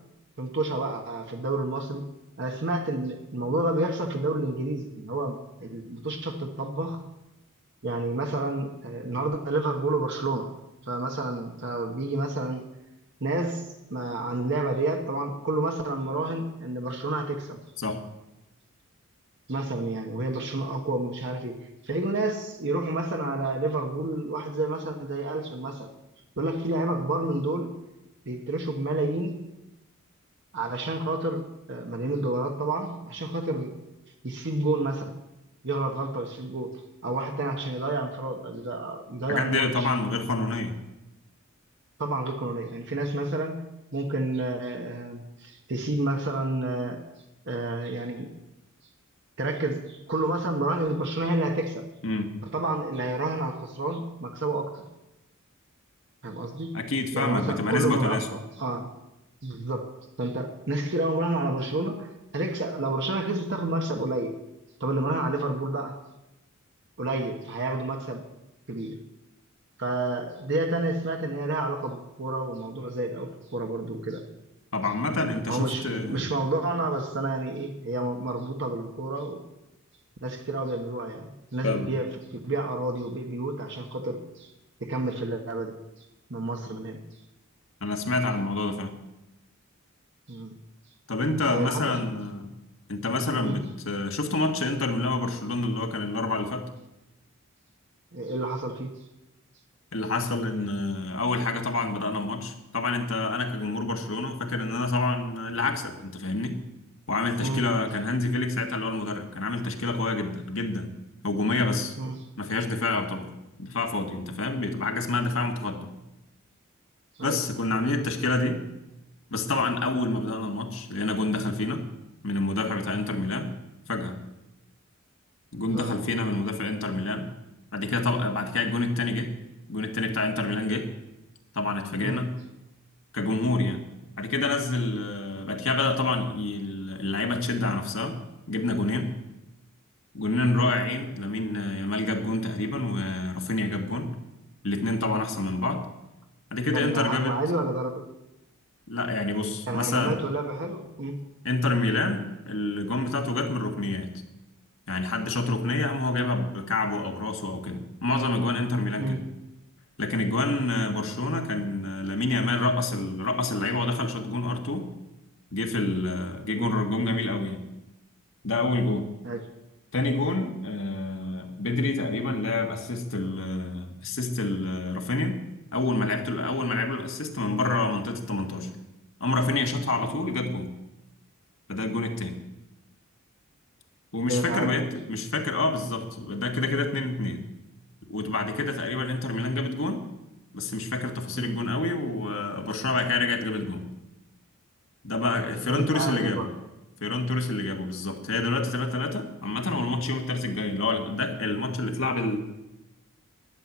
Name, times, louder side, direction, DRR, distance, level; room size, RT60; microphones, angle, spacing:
voice 1, 0.4-2.0 2.4-7.0 7.8-10.5 10.8-12.6 13.2-17.6 19.5-21.6 21.8-25.9 26.4-27.8 28.3-29.4 30.5-33.8 34.2-35.2 35.6-39.9 42.0-43.6 43.9-47.0 47.5-48.3 49.4-51.8 52.5-54.9 56.2-56.8 57.1-58.9 59.4-64.4 64.8-66.0 67.0-68.2 68.7-69.0 69.8-74.3 75.1-79.4 80.2-84.5 84.8-87.0 90.3-90.5 91.5-92.0 93.4-93.6 98.1-99.0 107.4-107.7 112.0-112.2 117.2-117.4 125.7-126.0 132.0-132.2 140.6-140.8 146.7-148.0 149.7-151.2 159.0-159.2 166.5-166.8 169.2-169.4 180.0-180.2 184.3-184.8 187.2-187.3 191.4-191.6 195.7-196.5, right 2 dB, 55° right, 3 dB, 1.2 m, -30 dB
voice 2, 39.3-40.8 52.0-52.3 56.7-58.3 74.7-76.2 81.6-81.9 87.8-88.9 91.1-92.5 92.9-96.7 99.9-106.6 107.1-110.9 111.2-111.9 112.4-113.3 113.6-115.9 117.2-118.6 119.3-121.9 122.2-123.5 123.9-124.2 125.5-127.3 127.7-129.3 129.7-130.9 131.5-132.3 133.1-133.8 134.2-139.1 140.1-144.2 144.6-145.9 146.5-147.4 148.9-150.2 151.4-154.1 154.9-159.2 160.0-164.9 165.5-167.7 168.4-169.1 169.9-175.4 175.7-178.7 179.2-180.7 181.7-182.4 184.1-187.4 188.1-190.0 190.5-193.9 195.0-196.5 197.0-202.4, left 2 dB, 65° left, 4 dB, 1.6 m, -28 dB
11.5 x 7.7 x 9.7 m, 0.94 s
head